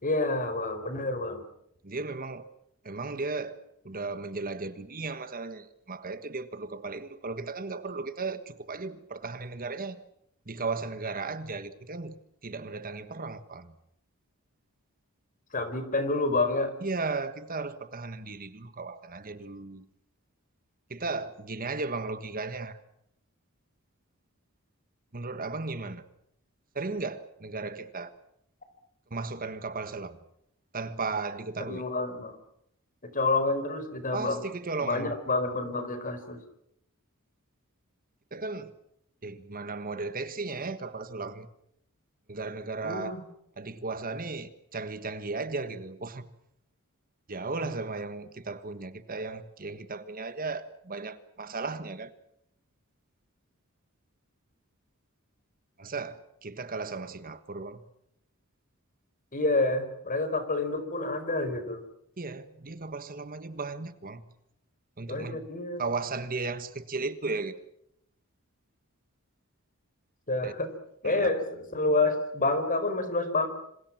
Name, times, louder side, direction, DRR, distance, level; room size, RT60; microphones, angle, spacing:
voice 1, 0.0-1.4 15.5-16.7 31.7-32.4 33.0-34.5 34.8-36.4 42.8-43.2 47.6-47.7 59.3-61.8 65.1-65.8 70.3-70.7 71.0-73.5, left 2 dB, 40° left, 10 dB, 4.7 m, -28 dB
voice 2, 1.8-2.5 2.8-3.6 3.8-10.0 10.5-13.7 16.8-19.8 20.9-22.8 25.1-26.0 26.7-28.1 29.1-30.2 30.7-31.8 34.1-35.1 38.3-38.7 39.2-41.5 42.3-43.2 43.6-46.3 47.3-52.1 55.8-57.8 62.2-64.2 65.0-65.5 65.8-67.6 70.4-70.5 71.0-71.3, right 3 dB, 40° right, 11 dB, 1.5 m, -35 dB
27.5 x 26.5 x 6.1 m, 0.74 s
head